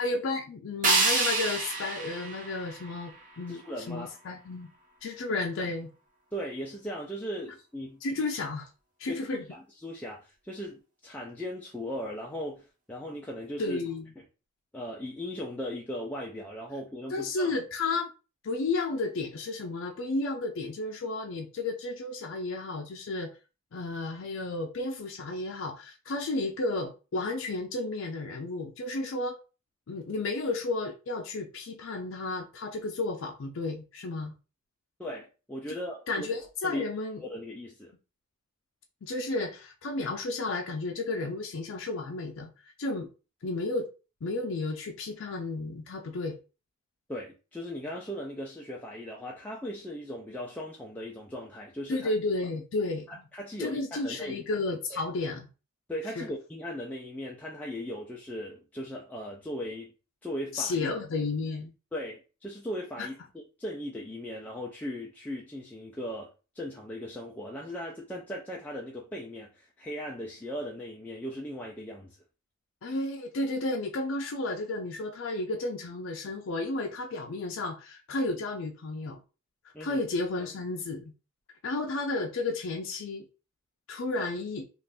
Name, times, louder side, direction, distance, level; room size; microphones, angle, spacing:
voice 1, 0.0-3.6 3.9-4.7 5.0-5.9 8.0-8.7 9.0-9.4 13.6-14.1 17.1-18.1 18.4-23.3 23.7-29.4 29.9-34.3 36.1-37.2 39.0-42.5 42.8-43.1 43.4-43.9 44.2-46.4 51.9-53.2 53.6-55.5 56.2-56.3 60.5-61.7 63.0-63.1 72.8-79.2 79.8-81.1 81.6-83.3 83.9-84.6, left 2 dB, 70° left, 0.4 m, -32 dB
sound 1, 0.8-3.8, right 3 dB, 40° right, 0.7 m, -28 dB
voice 2, 3.5-4.1 6.3-8.0 9.1-13.8 14.7-17.6 35.0-36.3 36.6-36.8 37.2-37.9 47.1-52.1 53.1-54.5 54.9-55.0 55.9-59.9 60.2-60.9 61.9-72.2 79.7-80.0, equal, 10° left, 0.4 m, -38 dB
2.5 x 2.4 x 3.4 m
head